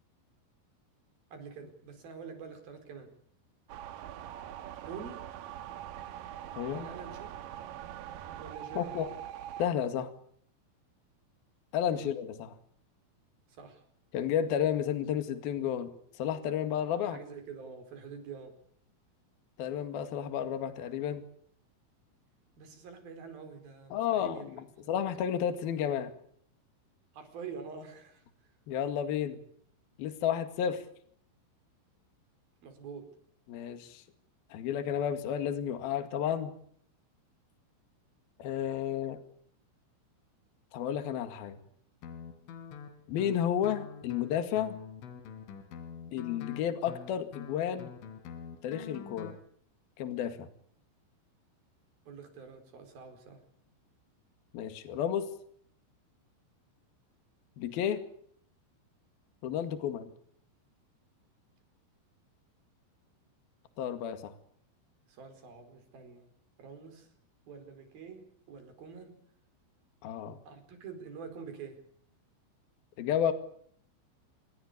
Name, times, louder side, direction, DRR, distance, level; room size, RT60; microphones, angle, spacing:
voice 1, 1.3-3.1 4.8-5.3 6.7-7.4 8.4-9.0 11.9-12.2 13.6-13.8 16.9-18.6 22.6-25.0 27.1-28.2 32.6-33.1 52.1-53.4 65.1-66.3 66.6-67.1 67.5-69.2 70.5-71.8, right 5 dB, 50° right, 7 dB, 6.0 m, -46 dB
sound 1, 3.7-9.7, right 11 dB, 75° right, 2.0 m, -43 dB
voice 2, 8.8-9.1 9.6-10.1 11.7-12.5 14.1-17.2 19.6-21.2 23.9-26.1 28.7-29.4 30.0-30.8 33.5-34.0 34.5-36.5 38.4-39.2 40.7-41.6 43.1-44.8 46.1-47.9 48.6-49.3 50.0-50.5 54.5-55.3 57.6-58.0 59.4-60.1 63.8-64.3 70.0-70.4 73.0-73.3, left 9 dB, 60° left, 9 dB, 3.5 m, -32 dB
Guitar, 42.0-49.4, left 7 dB, 90° left, 5.1 m, -46 dB
26.5 x 21.0 x 6.8 m, 0.64 s
omnidirectional pair, 5.6 m